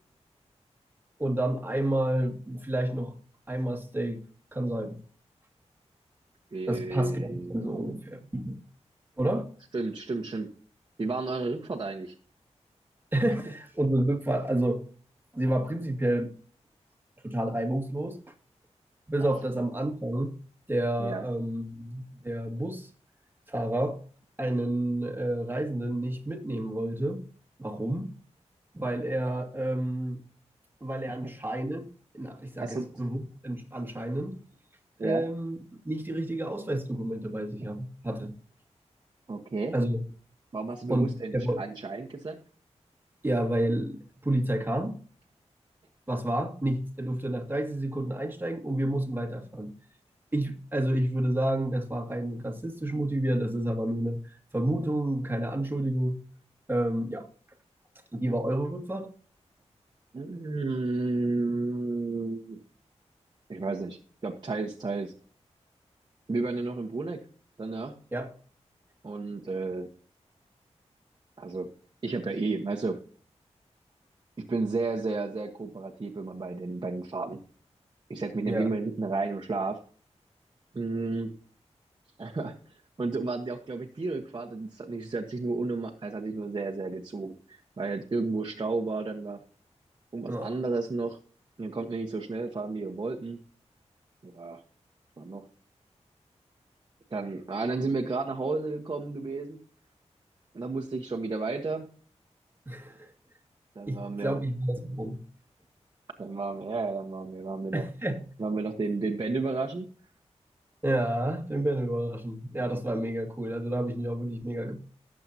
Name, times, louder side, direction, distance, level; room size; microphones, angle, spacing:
voice 1, 1.2-3.2 3.5-4.2 4.5-5.0 6.7-8.6 9.2-9.5 13.1-14.8 15.3-16.3 17.2-18.2 19.1-20.3 20.7-22.9 23.5-24.0 24.4-27.2 27.6-28.1 28.7-30.2 30.8-31.8 32.1-34.4 35.0-35.6 35.8-38.3 39.7-40.0 40.9-41.6 43.2-44.9 46.1-49.7 50.3-56.2 56.7-57.3 58.1-59.1 68.1-68.3 78.4-78.7 90.3-90.6 102.7-103.1 103.9-105.2 107.7-108.2 110.8-114.8, right 1 dB, 15° right, 2.2 m, -29 dB
voice 2, 6.5-8.0 9.7-10.5 11.0-12.1 19.2-19.3 21.0-21.2 32.6-32.9 35.0-35.2 37.6-37.7 39.3-39.7 40.5-42.4 60.1-62.6 63.5-65.1 66.3-67.3 67.6-68.0 69.0-69.9 71.4-71.7 72.0-73.0 74.4-77.4 78.1-79.8 80.7-81.3 82.2-89.4 90.1-91.2 91.6-93.4 94.2-94.6 95.2-95.5 97.1-99.6 100.5-101.9 103.7-104.4 106.2-107.8 108.4-109.9, right 3 dB, 40° right, 1.3 m, -32 dB
18.5 x 7.6 x 2.8 m
wide cardioid pair, 100°, 12 cm